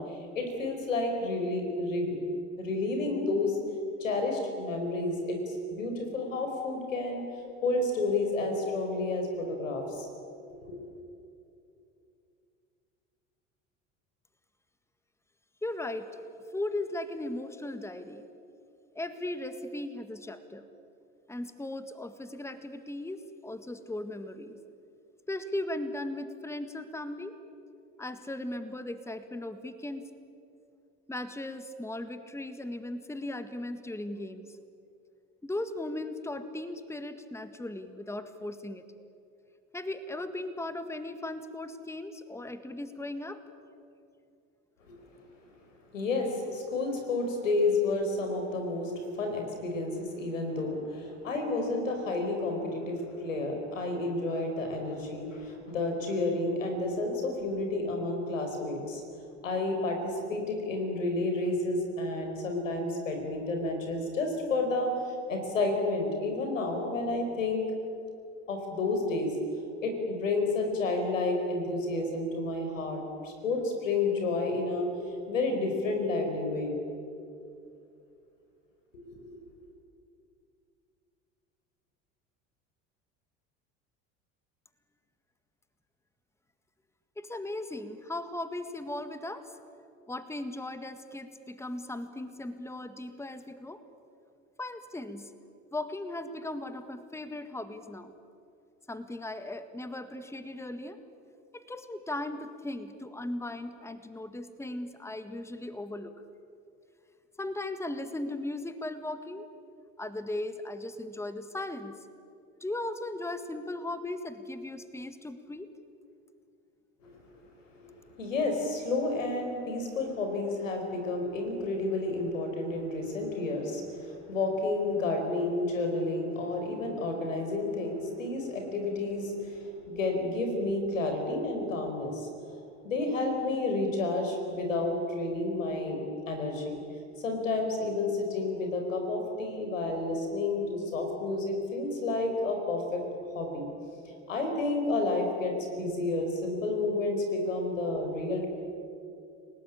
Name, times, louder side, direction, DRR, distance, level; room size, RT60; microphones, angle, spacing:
voice 1, 0.0-2.2 2.6-3.6 4.0-7.2 7.6-10.1 10.6-10.8 45.9-48.9 49.2-59.0 59.4-64.9 65.3-67.6 68.5-69.3 69.8-74.9 75.3-76.8 79.0-79.4 117.0-117.2 118.2-132.3 132.8-136.0 136.3-136.8 137.2-143.0 143.3-143.7 144.0-145.5 145.8-148.5, left 2 dB, 90° left, 4 dB, 4.9 m, -30 dB
voice 2, 15.6-16.1 16.5-18.2 19.0-20.7 21.3-24.6 25.3-27.4 28.0-30.0 31.1-34.6 35.4-38.8 39.7-43.4 87.2-89.5 90.1-93.8 94.6-95.3 95.7-98.1 98.9-101.0 101.5-106.2 107.4-109.5 110.0-112.0 112.6-115.7, left 1 dB, 5° left, 10 dB, 1.8 m, -37 dB
30.0 x 18.0 x 8.6 m, 2.6 s
hypercardioid pair, 70°, 38 cm